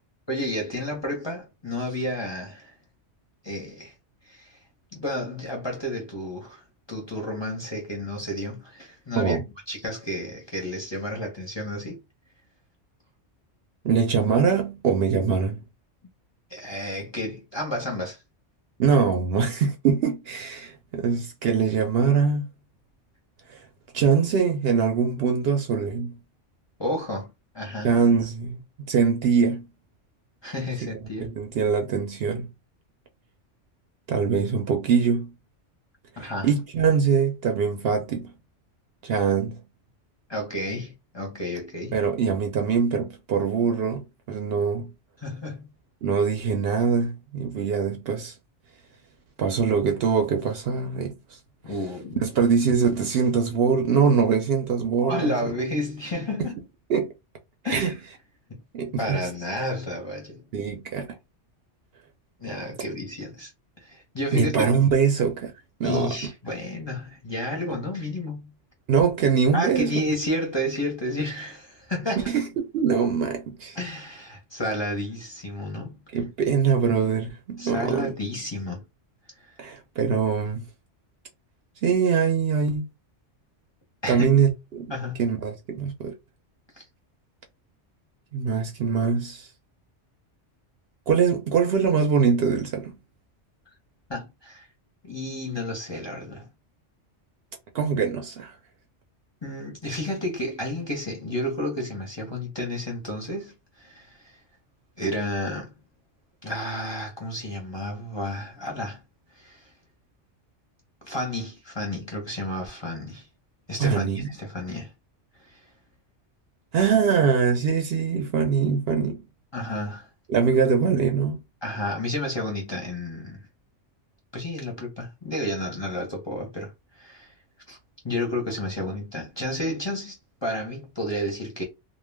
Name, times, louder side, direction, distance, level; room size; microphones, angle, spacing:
voice 1, 0.3-2.7 3.4-3.9 4.3-4.6 4.9-9.4 9.7-12.0 16.5-18.2 26.8-27.9 30.4-31.3 36.2-36.5 40.3-42.0 45.2-45.7 51.6-52.2 55.0-56.6 57.6-58.0 58.5-58.6 59.0-60.5 62.4-63.5 63.8-64.9 65.8-68.5 69.5-72.3 73.7-76.0 77.6-78.8 79.4-79.6 84.0-84.2 84.9-85.2 86.7-86.8 94.1-94.7 95.0-96.5 99.4-104.4 105.0-105.7 106.4-109.0 109.3-109.7 111.0-113.3 113.7-114.9 115.4-115.6 119.5-120.1 120.5-120.6 121.6-123.5 124.3-126.7 127.0-127.3 127.7-127.8 128.0-131.6, left 1 dB, 25° left, 0.7 m, -31 dB
voice 2, 13.8-15.6 18.8-22.4 23.5-23.6 23.9-26.2 27.8-28.6 28.9-29.7 31.2-32.5 34.1-35.3 36.4-38.3 39.0-39.6 41.9-44.9 46.0-48.3 49.4-51.1 52.2-55.5 56.4-56.5 56.9-57.1 57.7-57.9 58.7-59.2 60.5-61.1 64.3-65.5 65.8-66.3 68.9-70.0 72.3-72.5 72.7-73.8 76.1-78.1 79.6-80.6 81.8-82.9 84.1-84.9 85.2-86.1 88.3-89.5 91.1-92.9 97.7-98.5 113.8-114.3 116.7-119.2 120.3-121.4, right 6 dB, 65° right, 0.7 m, -23 dB
2.2 x 2.2 x 3.3 m
omnidirectional pair, 1.2 m